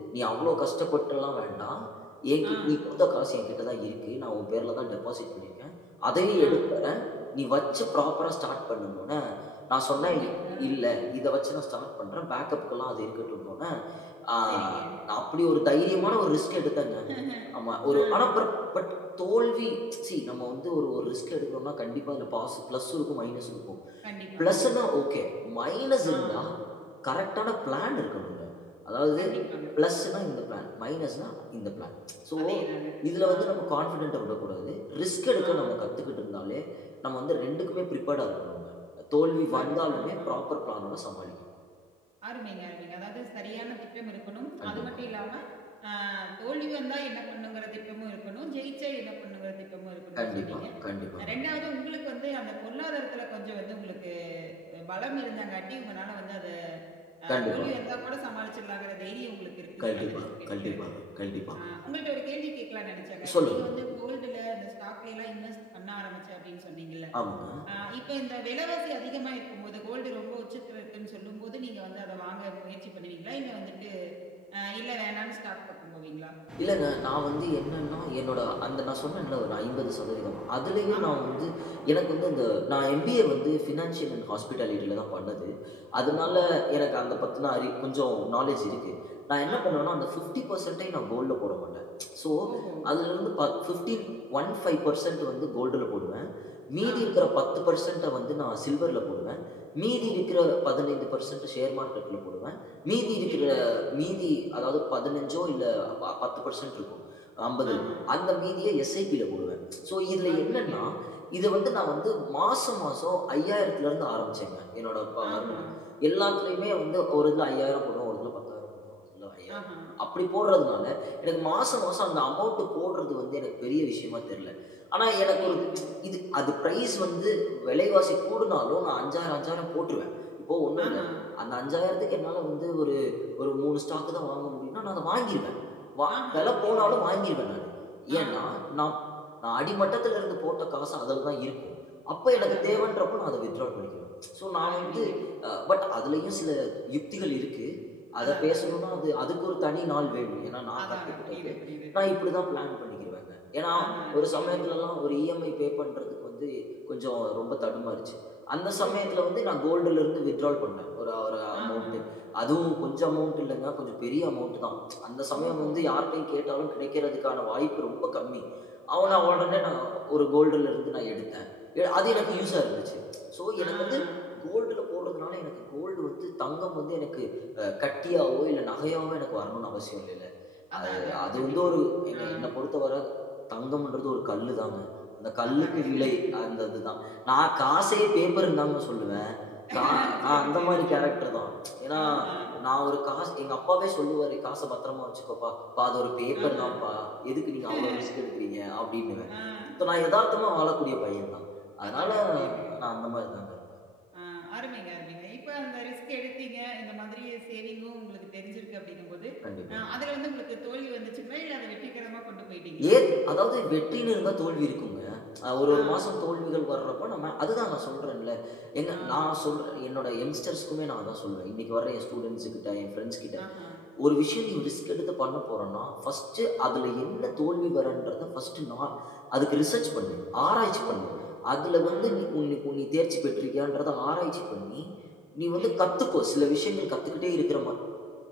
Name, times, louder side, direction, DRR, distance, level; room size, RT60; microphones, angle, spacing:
voice 1, 0.1-1.9 2.2-5.7 6.0-7.1 7.3-9.4 9.7-10.3 10.6-14.8 15.1-17.1 17.5-23.8 24.4-26.5 27.0-28.5 28.9-29.4 29.8-31.9 32.3-32.7 33.0-36.7 37.0-38.7 39.1-41.3 44.6-44.8 50.2-51.3 57.3-57.7 59.8-61.7 63.2-63.6 67.1-67.7 76.6-89.0 89.3-91.8 92.1-92.5 92.8-96.3 96.7-99.4 99.7-102.6 102.8-107.0 107.4-107.8 108.1-111.0 111.3-115.6 116.0-119.6 120.0-124.5 124.9-125.6 126.0-130.1 130.5-131.0 131.4-135.5 135.9-137.7 138.1-139.0 139.4-141.7 142.1-144.1 144.3-145.1 145.4-147.8 148.1-151.0 151.3-151.6 151.9-158.0 158.5-161.8 162.3-164.8 165.0-168.4 168.9-171.5 171.7-173.0 173.3-174.1 174.4-177.3 177.6-180.3 180.7-183.1 183.5-184.9 185.2-189.4 189.7-191.5 191.8-192.3 192.6-199.3 199.8-201.4 201.8-203.6 209.4-209.8 212.8-223.4 224.0-228.9 229.3-231.1 231.4-234.9 235.3-237.7, left 1 dB, 20° left, 1 dB, 1.7 m, -29 dB
voice 2, 2.4-2.8 6.4-6.7 10.0-10.8 14.5-15.0 17.1-17.5 17.9-18.3 24.0-24.6 26.0-26.5 29.2-29.7 32.4-33.0 33.2-33.5 35.4-35.8 39.5-40.4 42.2-45.4 45.8-50.7 51.2-56.8 57.2-60.8 61.5-67.1 67.7-74.1 74.5-76.3 80.9-81.4 85.9-86.6 89.5-89.9 92.4-92.9 96.8-97.2 100.0-100.4 103.3-103.7 107.6-108.1 110.2-110.9 115.2-115.8 119.5-119.9 125.3-125.9 130.8-131.3 136.1-137.0 138.1-138.5 142.4-142.9 144.6-145.2 148.2-148.8 150.7-151.9 153.7-154.7 158.8-159.2 161.5-162.1 165.3-165.9 169.0-169.6 172.1-172.5 173.6-174.2 180.7-181.7 182.1-182.5 185.4-186.3 187.7-188.1 189.7-191.1 191.9-192.6 196.3-196.8 197.7-198.1 199.2-199.8 201.8-202.8 204.1-209.4 209.7-212.9 215.7-216.1 218.9-219.3 223.4-223.8 230.8-231.3 231.8-232.2 235.6-235.9, right 3 dB, 40° right, -2 dB, 3.2 m, -38 dB
sound 1, 76.5-82.6, right 1 dB, 5° right, 1.4 m, -44 dB
20.5 x 18.0 x 3.1 m, 2.1 s
cardioid pair, 110°, 17 cm